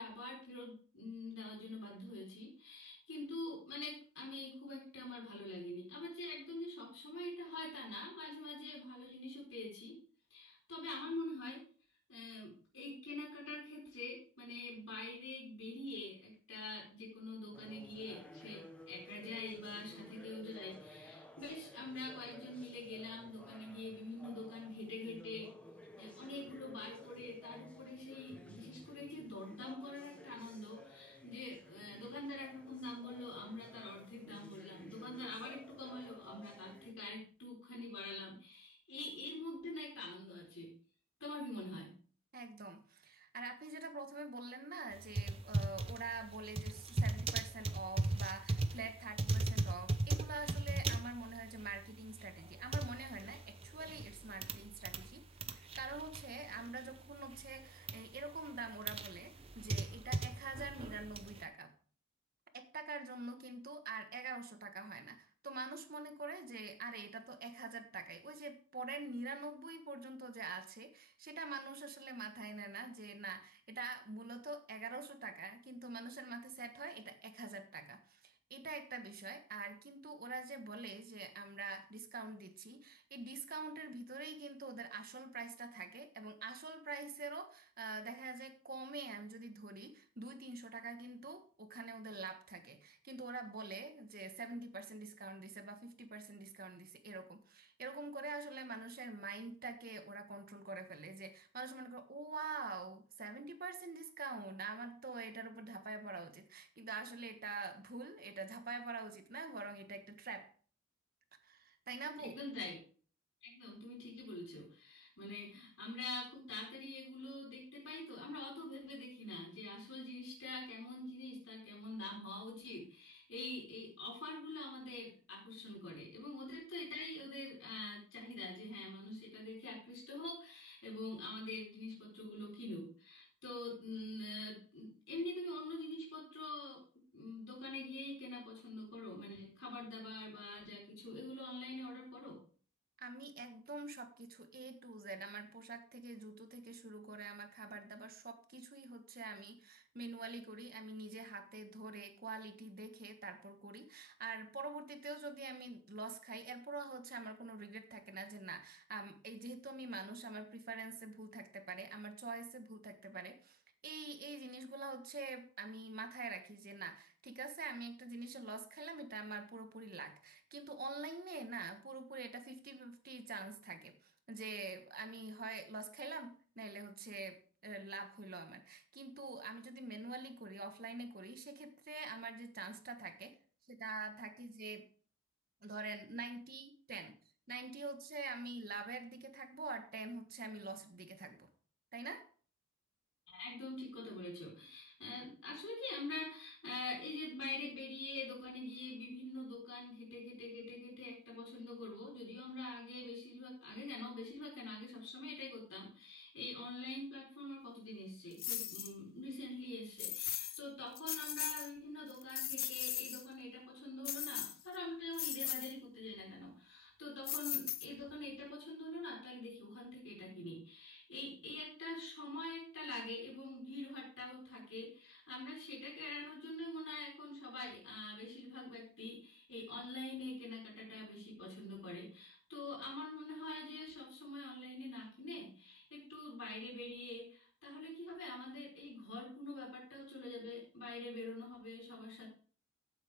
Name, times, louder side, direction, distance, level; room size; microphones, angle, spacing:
voice 1, 0.0-10.0 10.3-11.6 12.1-25.5 26.0-40.7 41.2-41.9 112.2-112.8 113.4-136.8 137.1-142.4 193.3-242.3, left 2 dB, 80° left, 4.6 m, -46 dB
sound 1, 17.5-36.9, left 1 dB, 5° left, 1.1 m, -57 dB
voice 2, 42.3-61.7 62.5-110.5 111.4-112.3 143.0-177.4 177.6-183.3 183.7-184.8 185.6-187.1 187.5-191.5 191.9-192.3, right 3 dB, 45° right, 1.5 m, -46 dB
sound 2, 44.9-55.1 55.4-57.0 57.3-58.0 58.5-61.4, right 2 dB, 30° right, 0.7 m, -38 dB
sound 3, 208.4-208.9 210.0-210.6 211.0-211.7 212.1-213.2 214.0-214.8 215.1-215.7 217.3-218.1, left 13 dB, 50° left, 0.8 m, -39 dB
15.0 x 8.0 x 3.6 m
head